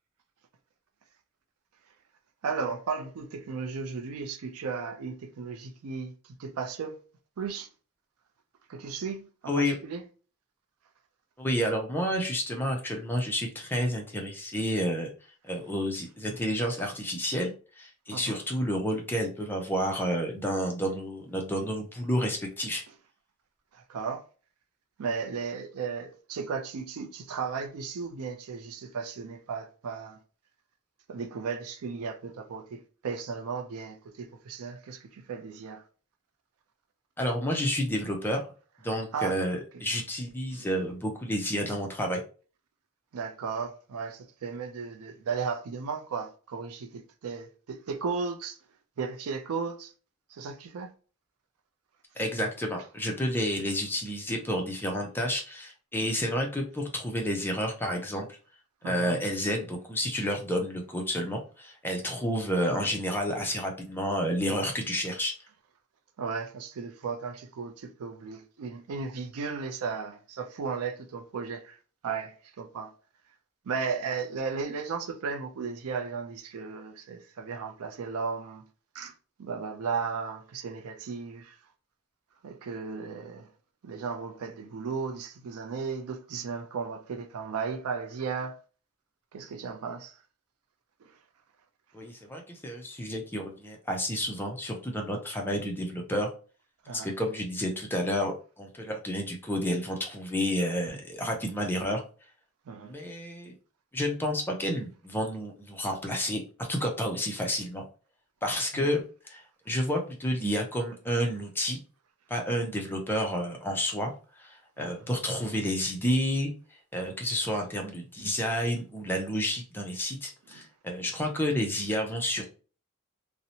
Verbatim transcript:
Alors, on parle beaucoup de technologie aujourd'hui. Est-ce que tu as une technologie qui, qui te passionne plus, que tu suis en Oui, particulier? oui. Alors moi, justement, actuellement, je suis très intéressé euh, euh, aux i- intelligences artificielles et Mhm. surtout le rôle qu'elles peuvent avoir euh, dans, dans nos, dans dans nos boulots respectifs. D'accord. Mais les, euh, tu sais quoi, tu, tu, tu travailles dessus ou bien tu es juste passionné par, par la découverte de ce que l'I A peut t'apporter personnellement, bien côté professionnel? Qu'est-ce que tu fais des I A? Alors moi, je suis développeur, donc Ah, ok, euh, ok. j'utilise euh, beaucoup les I A dans mon travail. D'accord. Ouais, ça te permet de, de- d'aller rapidement, quoi. Corriger tes, tes, tes- tes codes, vérifier les codes. C'est ça que tu fais? Exactement. Je peux les, les utiliser pour différentes tâches. Et c'est vrai que pour trouver les erreurs, par exemple, euh, Mhm. elles aident beaucoup. Si tu leur donnes le code seulement, elles trouvent euh, en général assez rapidement euh, l'erreur que tu cherches. Ouais, parce que des fois, quand tu codes, tu peux oublier une, une virgule et ça, ça fout en l'air tout ton projet. Ouais, je comprends. Mais euh, les, les- gens se plaignent beaucoup des I A, les gens disent que c'est- ça vient remplacer l'homme, blablabla, que c'est négatif, et que euh, les gens vont perdre du boulot d'ici quelques années. D'autres disent même qu'on va peut-être être envahi par les I A. Qu'est-ce que tu en penses? Oui, c'est vrai que c'est un sujet qui revient assez souvent, surtout dans notre travail de développeur. Parce que Ah, comme je disais tout à l'heure, on peut leur donner du code et elles vont trouver euh, rapidement l'erreur. mhm. Mais je ne pense pas qu'elles vont nous, nous remplacer, en tout cas pas aussi facilement, parce que je vois plutôt l'I A comme un outil, pas un développeur euh, en soi, euh, pour trouver les idées, euh, que ce soit en termes de design ou la logique dans les sites. Euh, je crois que les I A vont surtout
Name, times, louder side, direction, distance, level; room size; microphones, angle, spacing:
voice 1, 2.4-7.0 7.4-7.7 8.7-10.0 18.1-18.4 23.7-24.2 25.0-30.2 31.1-35.8 39.1-39.4 40.5-40.7 43.1-48.6 49.0-49.9 50.3-50.9 58.8-59.2 66.2-71.8 72.0-72.9 73.7-78.7 78.9-79.1 79.4-81.6 82.4-83.5 83.8-88.6 89.3-90.2 91.0-91.1 96.9-97.1 102.7-102.9 108.7-109.0 114.8-115.0 120.5-120.7, right 5 dB, 75° right, 0.4 m, -35 dB
voice 2, 11.4-15.1 15.4-22.8 37.2-38.4 38.8-42.2 52.2-58.3 58.8-65.3 91.9-96.3 96.9-102.0 102.8-103.5 103.9-107.8 108.4-111.8 112.3-114.1 114.4-116.5 116.9-122.4, equal, 10° left, 0.4 m, -30 dB
2.7 x 2.0 x 2.7 m
head